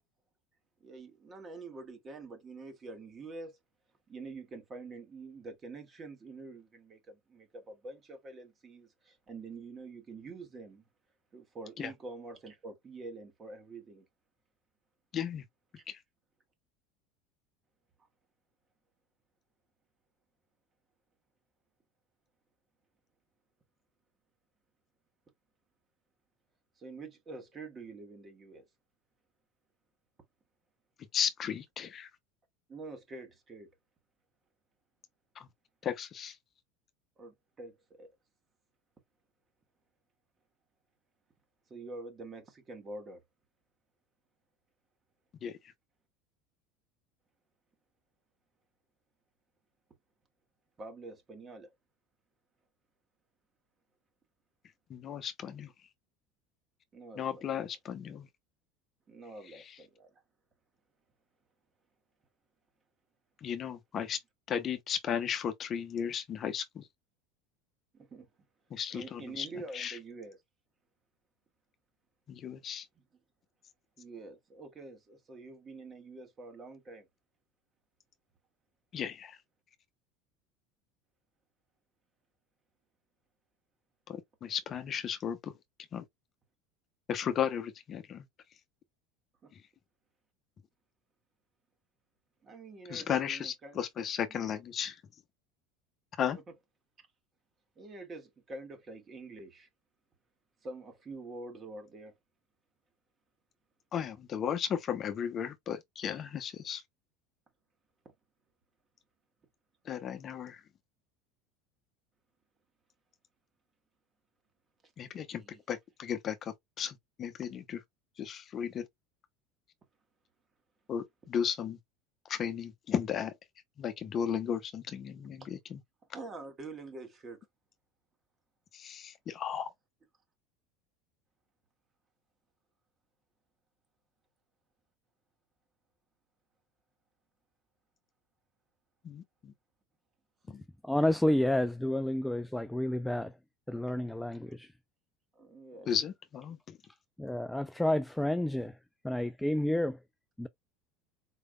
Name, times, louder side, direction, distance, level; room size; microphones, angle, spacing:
voice 1, 0.8-3.6 4.1-10.9 11.3-14.1 15.8-15.9 26.8-28.7 32.7-33.7 37.2-38.1 41.7-43.2 50.8-51.7 56.9-57.7 59.1-60.2 67.9-68.3 68.9-70.4 73.0-73.1 74.0-77.1 89.4-89.5 92.4-94.5 96.3-96.4 97.0-97.1 97.8-99.7 100.6-102.1 114.8-114.9 115.2-115.8 126.1-127.4 144.5-144.6 145.3-145.9, right 3 dB, 30° right, 2.0 m, -46 dB
voice 2, 15.1-15.4 15.9-16.0 31.1-32.1 35.4-35.5 35.8-36.4 45.4-45.5 54.9-55.7 57.2-58.3 59.5-59.6 63.4-64.2 64.5-66.9 68.7-69.5 69.7-70.0 72.3-72.9 78.9-79.4 84.1-85.5 85.9-86.0 87.1-88.3 92.9-95.0 96.2-96.4 103.9-106.8 109.9-110.6 115.0-115.4 115.7-117.8 118.2-118.9 120.9-121.8 122.3-123.3 123.8-125.8 128.7-129.7 139.0-139.5 140.5-140.6 145.9-146.8, left 8 dB, 40° left, 0.8 m, -35 dB
voice 3, 140.8-143.3 143.7-144.7 147.2-148.7 149.0-150.0 150.4-150.5, left 1 dB, 5° left, 0.4 m, -30 dB
4.7 x 3.2 x 2.2 m
hypercardioid pair, 75°, 0 cm